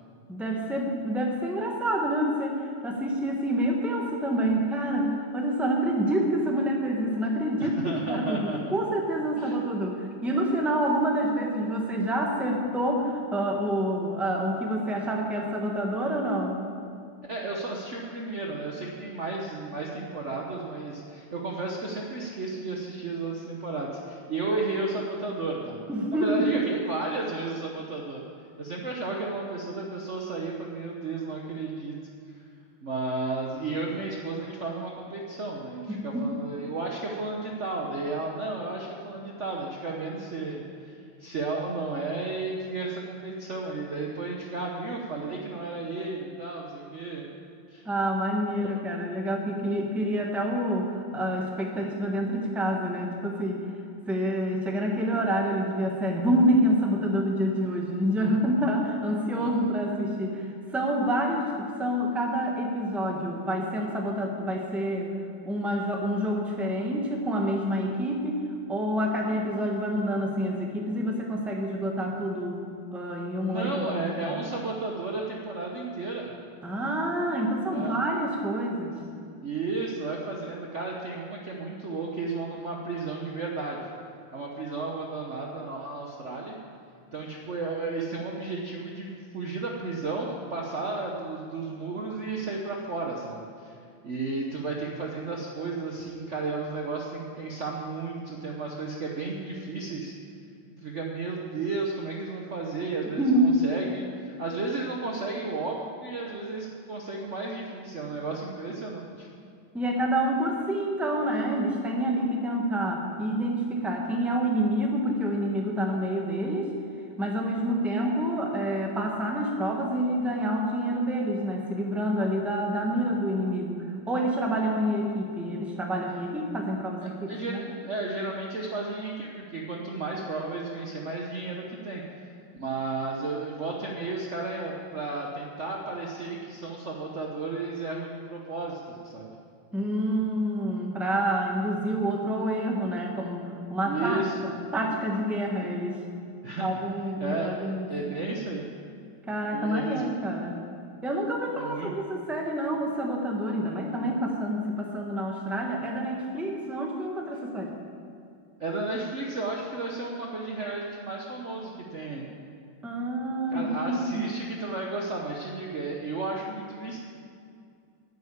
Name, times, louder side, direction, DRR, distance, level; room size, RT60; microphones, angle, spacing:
voice 1, 0.3-16.6 25.9-26.5 35.9-36.3 47.8-53.6 54.1-65.1 65.4-68.4 68.7-72.6 72.9-73.8 74.2-74.4 76.6-79.0 103.2-103.5 109.7-116.7 117.2-127.6 139.7-145.9 146.6-147.9 149.3-150.6 151.0-157.7 162.8-164.2, equal, ahead, 0 dB, 1.1 m, -27 dB
voice 2, 7.6-8.7 9.4-9.6 17.3-25.8 26.1-28.2 28.6-31.9 32.3-32.4 32.8-47.3 47.7-47.9 48.6-48.8 59.3-59.6 73.4-76.4 77.7-78.0 79.4-83.9 84.3-86.5 87.1-93.8 94.0-100.1 100.7-109.3 127.0-139.3 143.8-144.4 146.4-146.7 147.2-148.7 149.5-150.0 151.5-151.9 158.6-162.2 163.5-167.0, right 3 dB, 45° right, -1 dB, 1.0 m, -33 dB
10.5 x 8.1 x 8.6 m, 2.4 s
omnidirectional pair, 2.3 m